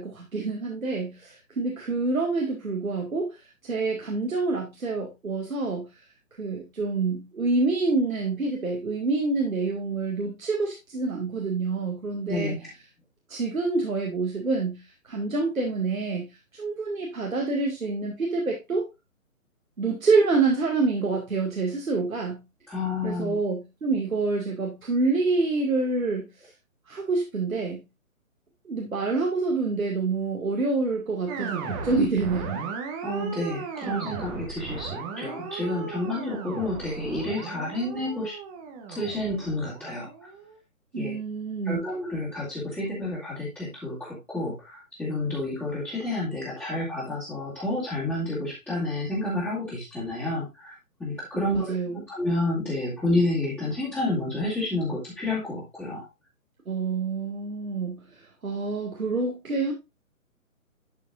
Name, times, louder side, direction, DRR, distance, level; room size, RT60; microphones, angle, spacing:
voice 1, 0.0-5.9 6.4-12.6 13.3-16.3 16.5-18.9 19.8-22.4 23.0-26.5 26.9-27.8 28.7-32.7 40.9-41.9 51.3-52.0 56.7-59.7, right 3 dB, 75° right, 0 dB, 2.2 m, -27 dB
voice 2, 12.3-12.7 22.7-23.3 33.0-38.4 38.9-40.1 41.0-41.2 41.6-56.1, left 2 dB, 5° left, -10 dB, 2.3 m, -30 dB
sound 1, 31.3-40.6, right 5 dB, 15° right, 1.1 m, -36 dB
11.5 x 5.0 x 2.5 m, 0.23 s
figure-of-eight pair, 135°, 41 cm